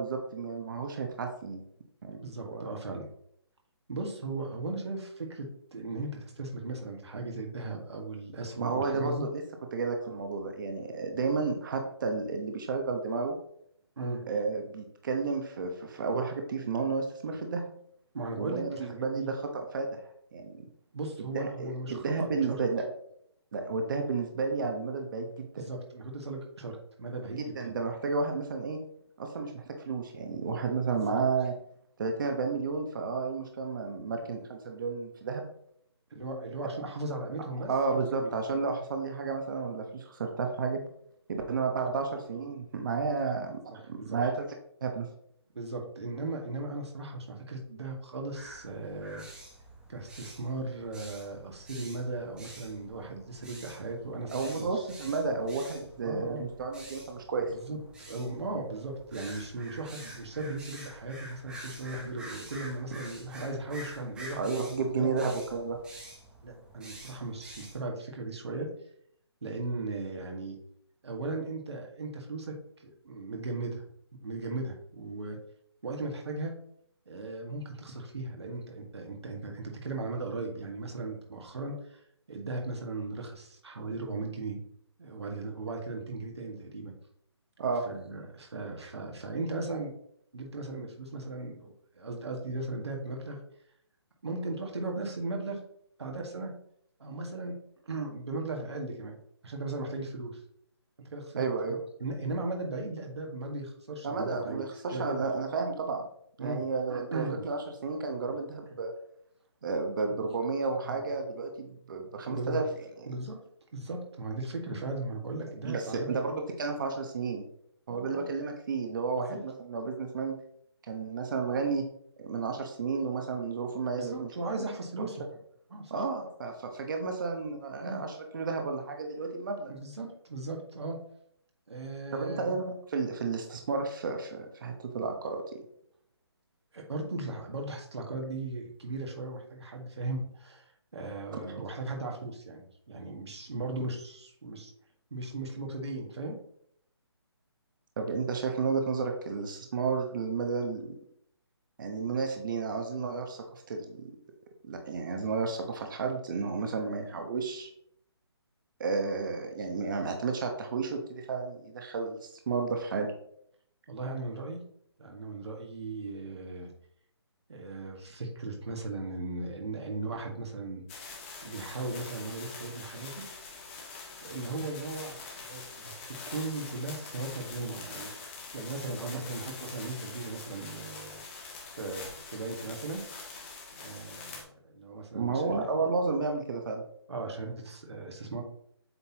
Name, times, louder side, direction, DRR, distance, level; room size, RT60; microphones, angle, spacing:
voice 1, 0.0-1.6 2.0-2.6 8.6-9.4 9.7-13.4 14.3-17.6 18.4-20.0 20.3-20.6 21.2-22.8 23.5-25.7 27.3-28.8 29.2-31.5 32.0-35.4 37.7-40.8 41.3-43.6 43.9-44.5 44.8-45.1 54.3-57.5 64.4-65.8 87.6-87.8 101.4-101.8 104.0-106.0 106.4-108.9 109.6-112.6 113.0-113.1 115.6-117.5 117.9-120.4 120.9-121.9 122.2-124.3 125.0-125.1 125.9-129.7 132.1-135.6 148.0-151.0 151.8-154.1 154.6-157.7 158.8-163.1 185.1-186.8, right 4 dB, 45° right, 4 dB, 1.0 m, -32 dB
voice 2, 2.2-3.1 3.9-9.2 14.0-14.2 18.1-19.3 20.9-22.6 25.6-27.7 30.9-31.2 36.1-37.7 38.0-38.3 43.7-44.2 45.5-49.2 49.9-54.9 56.0-56.5 57.5-65.3 66.4-68.7 69.4-70.6 71.0-73.8 74.2-75.4 75.8-76.5 77.1-82.0 82.3-84.6 85.0-86.9 87.9-89.9 90.3-93.4 94.2-95.6 96.0-96.5 97.0-97.5 97.8-99.2 99.4-100.4 101.1-104.6 104.9-105.2 106.4-106.6 106.9-107.4 108.3-108.4 109.6-109.7 110.8-111.0 112.3-112.7 113.1-113.4 113.7-116.4 117.9-118.2 119.2-119.4 124.0-125.2 125.7-126.0 127.8-128.0 129.7-131.0 131.7-132.5 136.7-144.7 145.1-146.4 163.9-164.6 165.0-166.7 167.5-170.8 171.4-173.2 174.2-178.1 178.5-181.2 181.8-183.0 183.7-185.7 187.1-188.4, right 2 dB, 75° right, 1 dB, 1.7 m, -37 dB
sound 1, 48.3-67.8, right 1 dB, 5° right, 0.7 m, -48 dB
sound 2, 170.9-184.4, left 4 dB, 25° left, 1.5 m, -44 dB
7.9 x 4.2 x 2.9 m, 0.68 s
hypercardioid pair, 155°, 14 cm